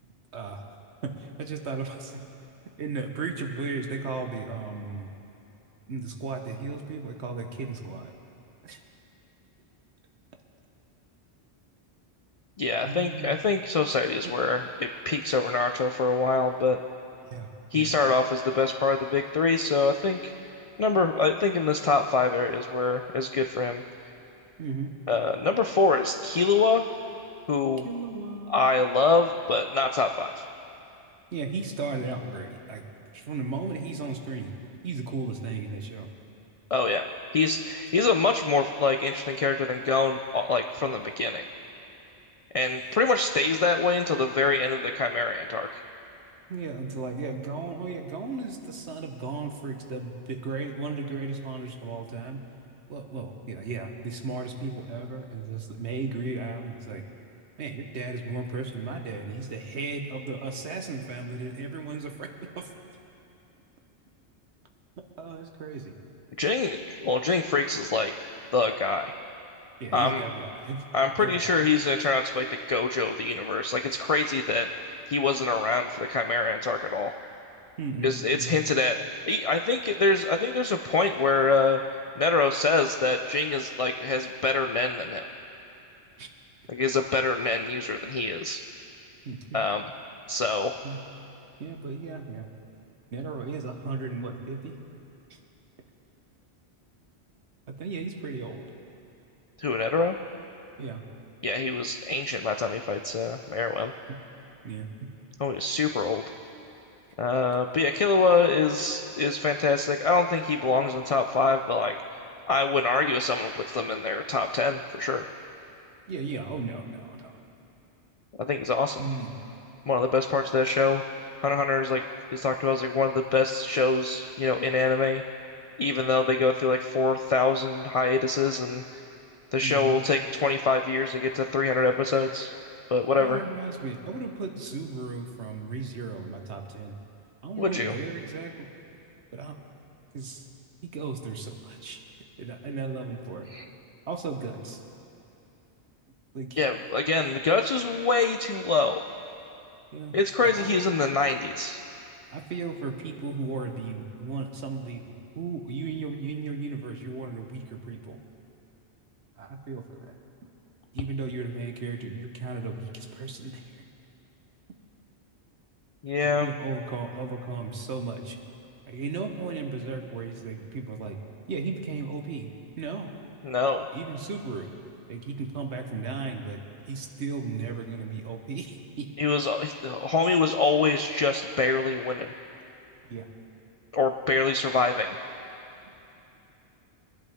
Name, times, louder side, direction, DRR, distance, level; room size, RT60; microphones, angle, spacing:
voice 1, 1.0-2.2 2.8-5.1 5.9-8.1 8.6-8.8 12.8-13.4 17.2-17.9 24.6-24.9 27.8-28.6 31.3-32.8 33.1-34.5 34.8-36.1 46.5-52.4 52.9-57.0 57.6-62.3 62.6-62.7 65.2-65.9 69.8-70.8 71.1-71.6 77.8-78.6 86.2-86.3 89.2-89.6 90.8-91.0 91.6-92.5 93.1-94.8 95.3-95.4 97.7-98.7 100.8-101.0 104.1-104.2 104.6-105.1 116.1-117.4 119.0-119.3 129.6-130.0 133.2-136.9 137.4-138.7 139.3-139.6 140.1-140.5 140.8-142.0 142.4-143.5 144.1-144.8 146.3-146.6 149.9-150.2 150.5-151.1 152.3-158.2 159.4-160.1 160.9-163.8 166.4-168.4 168.9-171.2 171.5-172.5 172.8-173.1 173.9-174.7 175.1-176.6 176.9-179.1 183.0-183.3, right 4 dB, 80° right, 4 dB, 1.3 m, -35 dB
voice 2, 12.6-16.8 17.7-20.2 20.8-23.8 25.1-26.8 27.5-27.9 28.5-30.4 36.7-37.1 37.3-41.4 42.5-45.8 66.4-68.1 68.5-69.2 69.9-70.2 70.9-74.7 75.1-77.1 78.0-81.8 82.2-85.3 86.7-88.6 89.5-89.8 90.3-90.8 99.6-100.2 101.4-103.9 105.4-106.2 107.2-112.0 112.5-115.2 118.4-119.0 119.9-121.0 121.4-122.0 122.3-125.2 125.8-128.8 129.5-132.5 132.9-133.4 137.6-137.9 143.5-143.6 146.6-149.0 150.1-151.8 166.0-166.5 173.4-173.8 179.2-182.3 183.9-185.1, left 4 dB, 65° left, 7 dB, 0.3 m, -25 dB
23.0 x 11.0 x 3.5 m, 2.9 s
omnidirectional pair, 1.1 m